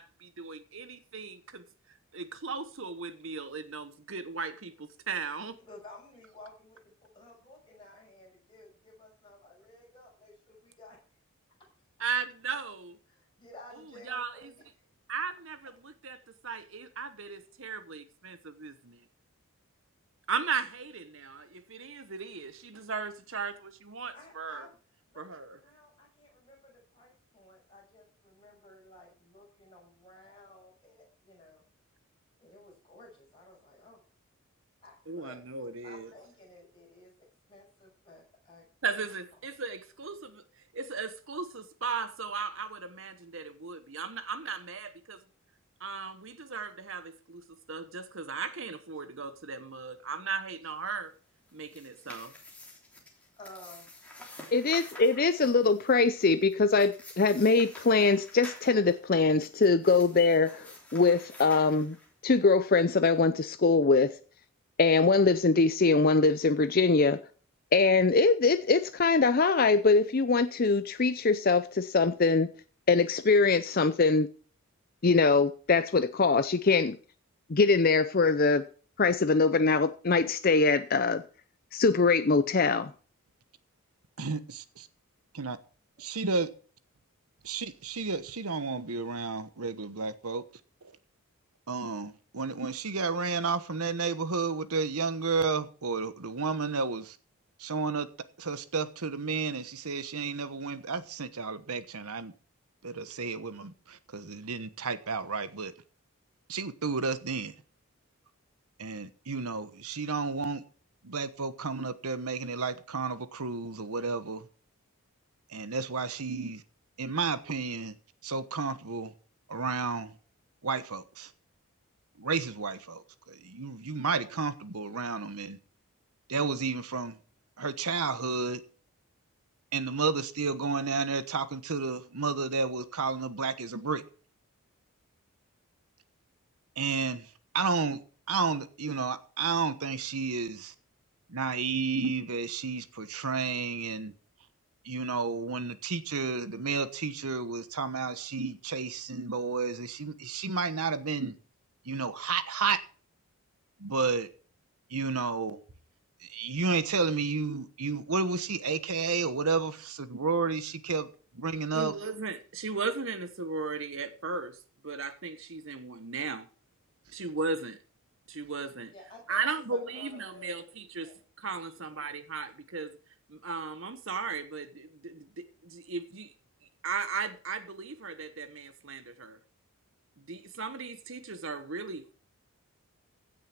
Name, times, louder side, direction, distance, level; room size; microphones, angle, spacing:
voice 1, 0.0-1.6 2.1-5.6 12.0-13.0 14.1-14.3 15.1-16.2 16.4-19.0 20.3-24.7 25.2-25.6 35.1-36.1 38.8-40.4 40.7-45.2 45.8-47.4 47.7-51.1 51.5-52.3 161.7-164.6 164.8-166.5 167.1-167.8 168.3-168.9 169.3-171.1 171.4-173.0 173.3-176.3 176.8-179.4 180.2-182.1, right 4 dB, 60° right, 1.1 m, -36 dB
voice 2, 5.6-11.0 13.1-14.5 24.1-24.8 25.1-25.3 25.6-31.6 32.4-34.0 34.8-35.4 35.8-37.1 37.5-38.6 53.4-53.9 168.9-170.7 171.0-171.1 171.7-171.8, left 2 dB, 20° left, 6.5 m, -53 dB
sound 1, 51.4-62.3, left 1 dB, 5° left, 3.3 m, -49 dB
voice 3, 54.5-62.0 62.2-64.1 64.8-67.2 67.7-72.5 72.9-74.3 75.0-77.0 77.5-78.6 79.0-81.2 81.7-82.9, left 4 dB, 40° left, 0.6 m, -23 dB
voice 4, 84.2-84.9 85.3-85.6 86.0-86.5 87.4-90.4 91.7-97.1 97.6-98.1 98.4-102.3 102.8-105.7 106.5-107.5 108.8-110.6 111.0-114.4 115.5-116.6 117.0-117.9 118.2-119.1 119.5-120.1 120.6-121.3 122.2-123.0 123.4-125.6 126.3-127.2 127.6-128.6 129.7-134.0 136.8-137.2 137.5-138.0 138.3-140.7 141.3-144.1 144.9-151.3 151.9-152.8 153.8-154.3 154.9-155.6 156.3-161.1 161.4-161.9, right 4 dB, 85° right, 1.2 m, -31 dB
16.0 x 6.7 x 6.0 m
head